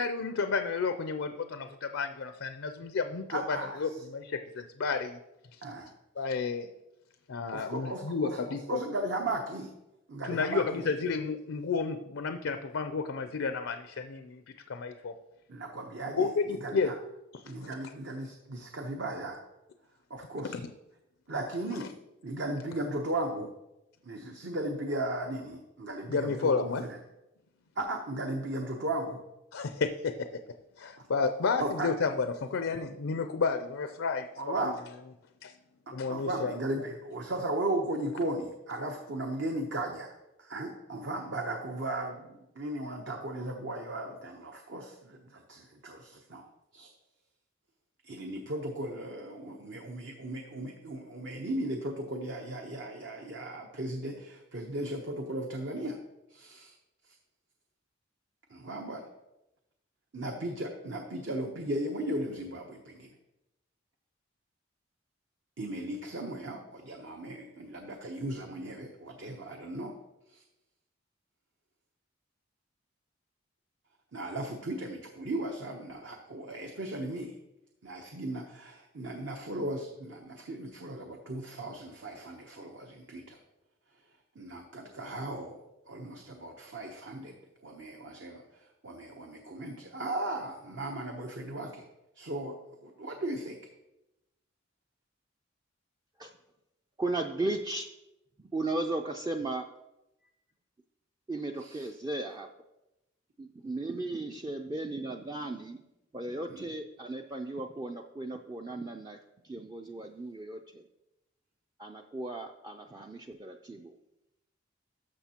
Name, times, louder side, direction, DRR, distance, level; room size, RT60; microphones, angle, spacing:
voice 1, 0.0-5.2 6.2-6.7 7.3-8.8 10.2-14.4 14.7-15.1 16.2-16.4 16.7-16.9 17.4-17.5 26.1-26.8 29.5-30.3 30.8-34.5 35.4-35.5 35.9-36.5, left 4 dB, 80° left, 8 dB, 0.5 m, -31 dB
voice 2, 3.3-4.0 5.6-5.9 7.5-9.7 10.1-10.9 15.5-16.9 17.4-19.4 20.1-20.6 21.3-21.9 22.2-23.5 24.0-27.0 27.8-29.2 31.0-31.1 31.6-31.9 34.4-34.9 35.9-46.5 46.7-46.9 48.0-56.0 56.3-56.8 57.0-57.2 58.5-59.1 60.1-63.1 65.6-70.0 70.3-70.4 74.1-77.4 77.8-83.4 83.9-87.4 87.6-91.8 92.1-93.6 101.6-101.9 106.5-106.7, right 1 dB, 65° right, 3 dB, 0.8 m, -36 dB
voice 3, 97.0-97.9 98.4-99.7 101.3-102.5 103.4-105.8 106.1-109.2 109.4-110.8 111.8-114.0, right 2 dB, 20° right, 3 dB, 0.3 m, -36 dB
13.0 x 6.2 x 2.9 m, 0.92 s
head